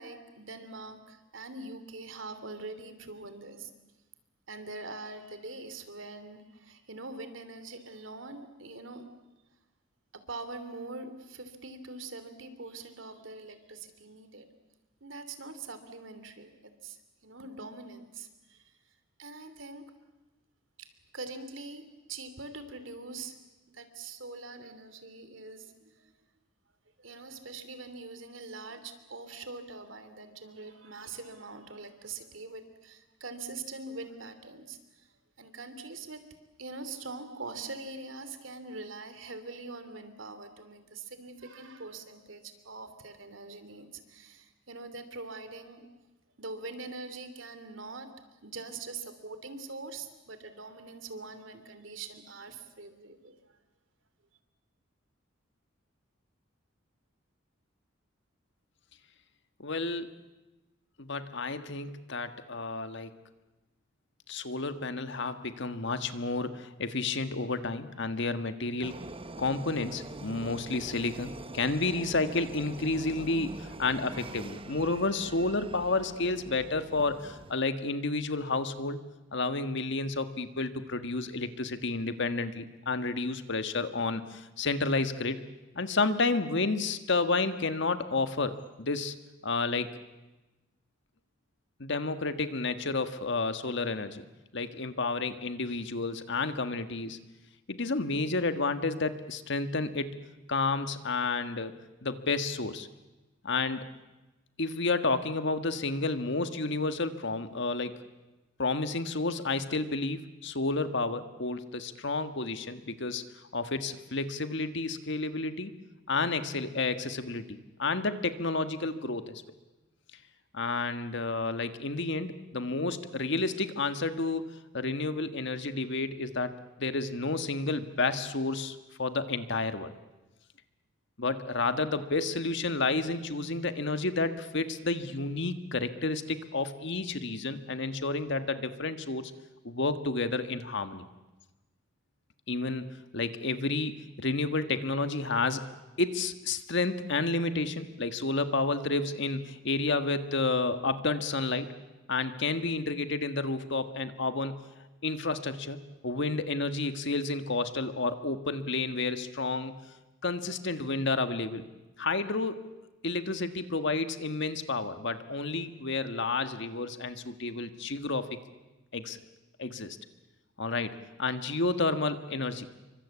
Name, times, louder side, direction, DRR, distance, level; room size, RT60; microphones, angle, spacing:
voice 1, 0.0-3.7 4.5-9.1 10.1-14.5 15.0-18.7 19.2-19.8 20.8-20.9 21.1-23.4 23.7-26.1 27.0-35.1 35.4-36.2 36.6-45.9 46.4-48.1 48.4-53.3, right 3 dB, 75° right, 10 dB, 3.0 m, -43 dB
voice 2, 59.6-60.1 61.0-63.1 64.3-69.0 69.4-79.0 79.3-85.4 85.7-89.1 89.4-90.0 91.8-94.2 94.5-97.2 97.7-100.2 100.5-101.7 102.0-102.9 103.4-103.8 104.6-108.0 108.6-113.2 113.5-115.7 116.1-119.4 120.5-126.5 126.8-129.9 131.2-139.3 139.6-141.1 142.5-142.9 143.1-145.6 146.0-151.7 152.1-154.6 155.0-159.7 160.2-161.6 162.0-162.7 163.0-168.3 168.9-169.2 169.6-170.0 170.6-172.7, left 3 dB, 65° left, 10 dB, 1.6 m, -31 dB
sound 1, 68.8-77.5, right 2 dB, 30° right, 0.9 m, -44 dB
28.5 x 24.0 x 8.5 m, 1.1 s
head